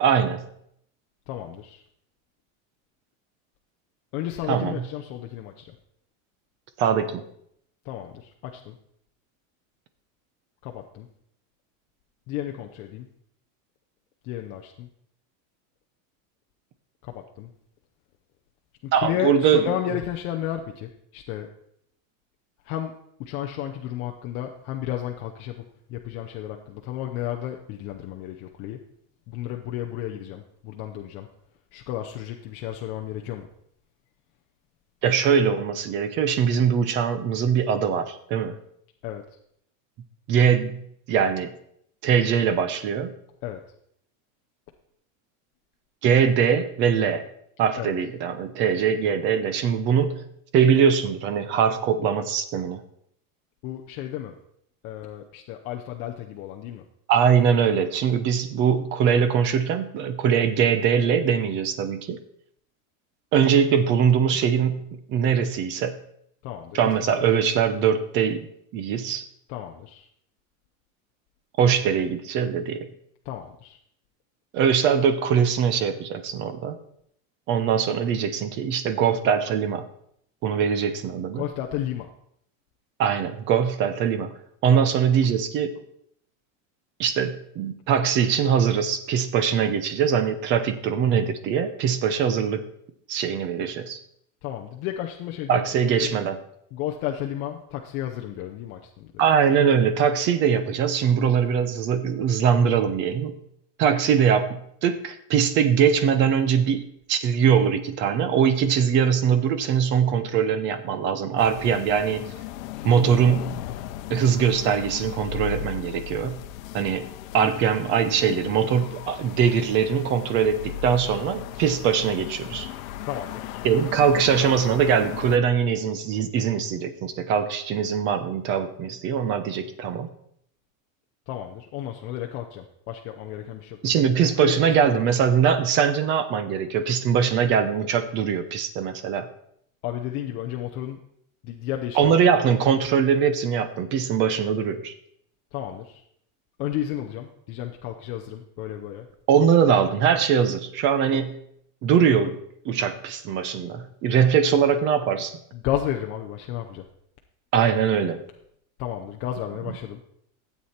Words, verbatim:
Aynen. Tamamdır. Önce sağdakini Tamam. mi açacağım, soldakini mi açacağım? Sağdaki. Tamamdır. Açtım. Kapattım. Diğerini kontrol edeyim. Diğerini de açtım. Kapattım. Şimdi Tamam, kuleye burada söylemem gereken şeyler neler peki? İşte hem uçağın şu anki durumu hakkında hem birazdan kalkış yapıp yapacağım şeyler hakkında tam olarak nelerde bilgilendirmem gerekiyor kuleyi? Bunları buraya buraya gideceğim. Buradan döneceğim. Şu kadar sürecek gibi şeyler söylemem gerekiyor mu? ya şöyle olması gerekiyor. Şimdi bizim bir uçağımızın bir adı var, değil mi? Evet. Y yani T C ile başlıyor. Evet. G, D ve L harf de Evet. değil. Yani T, C, G, D, L. Şimdi bunun şey biliyorsundur hani harf kodlama sistemini. Bu şey değil mi? Ee, işte alfa delta gibi olan değil mi? Aynen öyle. Şimdi biz bu kuleyle konuşurken kuleye G, D, L demeyeceğiz tabii ki. Öncelikle bulunduğumuz şehrin neresi ise Tamamdır. şu an mesela Öveçler dörtteyiz. Tamamdır. Hoşdere'ye gideceğiz de diyelim. Tamamdır. Öveçler dört kulesine şey yapacaksın orada. Ondan sonra diyeceksin ki işte Golf Delta Lima. Bunu vereceksin adını. Golf Delta Lima. Aynen. Golf Delta Lima. Ondan sonra diyeceğiz ki işte taksi için hazırız. Pist başına geçeceğiz. Hani trafik durumu nedir diye. Pist başı hazırlık şeyini vereceğiz. Tamamdır. Direkt açtığımda şey diyorum. Taksiye geçmeden. Golf Delta Lima, taksiye hazırım diyorum değil mi açtığımda? Aynen öyle. Taksiyi de yapacağız. Şimdi buraları biraz hızlı, hızlandıralım diyelim. Taksiyi de yaptık. Piste geçmeden önce bir çizgi olur iki tane. O iki çizgi arasında durup senin son kontrollerini yapman lazım. R P M yani motorun hız göstergesini kontrol etmen gerekiyor. Hani R P M aynı şeyleri, motor devirlerini kontrol ettikten sonra pist başına geçiyoruz. Tamam. Yani kalkış aşamasına da geldik. Kuleden yine izin, izin isteyeceksin. İşte kalkış için izin var mı, mutabık mıyız diye. Onlar diyecek ki tamam. Tamamdır. Ondan sonra direkt kalkacağım. Başka yapmam gereken bir şey yok. Şimdi pist başına geldim. Mesela ne, sence ne yapman gerekiyor? Pistin başına geldin, uçak duruyor pistte mesela. Abi dediğin gibi önce motorun diğer değişimleri... Onları yaptın, kontrollerin hepsini yaptın. Pistin başında duruyoruz. Tamamdır. Önce izin alacağım. Diyeceğim ki kalkışa hazırım. Böyle böyle. Onları da aldın. Her şey hazır. Şu an hani duruyor uçak pistin başında. Refleks olarak ne yaparsın? Gaz veririm abi. Başka ne yapacağım? Aynen öyle. Tamamdır. Gaz vermeye başladım.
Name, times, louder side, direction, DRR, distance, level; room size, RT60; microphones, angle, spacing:
voice 1, 0.0-0.4 4.5-4.7 6.8-7.3 18.9-19.6 35.0-38.6 40.3-40.8 41.1-41.5 42.0-43.1 46.0-47.3 47.6-50.2 50.5-52.8 57.1-62.2 63.3-64.8 65.1-66.0 66.7-68.5 68.7-69.2 71.6-72.9 74.5-76.8 77.5-79.9 80.4-81.4 83.0-84.3 84.6-85.8 87.0-92.7 93.1-94.0 95.5-96.4 99.2-103.4 103.8-112.2 112.8-113.5 114.1-116.4 116.7-117.1 117.3-122.7 123.6-130.1 133.8-139.3 141.9-144.9 149.3-151.4 151.8-155.4 157.5-158.2, right 7 dB, 25° right, 11 dB, 0.7 m, -22 dB
voice 2, 1.3-1.8 4.1-5.8 7.8-8.8 10.6-11.1 12.3-13.1 14.2-14.9 17.0-17.5 18.8-21.5 22.6-22.9 23.2-28.8 29.3-31.3 31.7-33.5 39.0-39.2 43.4-43.6 47.8-47.9 53.6-54.3 54.8-56.8 66.4-67.2 69.5-70.1 73.3-73.8 81.3-82.1 84.7-84.9 94.4-96.1 96.7-99.1 123.0-123.6 131.3-134.0 134.4-135.1 139.8-141.0 141.4-142.1 145.5-146.0 146.6-149.1 155.5-156.8 158.8-160.0, left 12 dB, 30° left, 2 dB, 0.6 m, -32 dB
sound 1, 111.4-125.4, left 12 dB, 75° left, 0.8 m, -37 dB
12.5 x 8.2 x 4.3 m, 0.71 s
supercardioid pair, 175°, 42 cm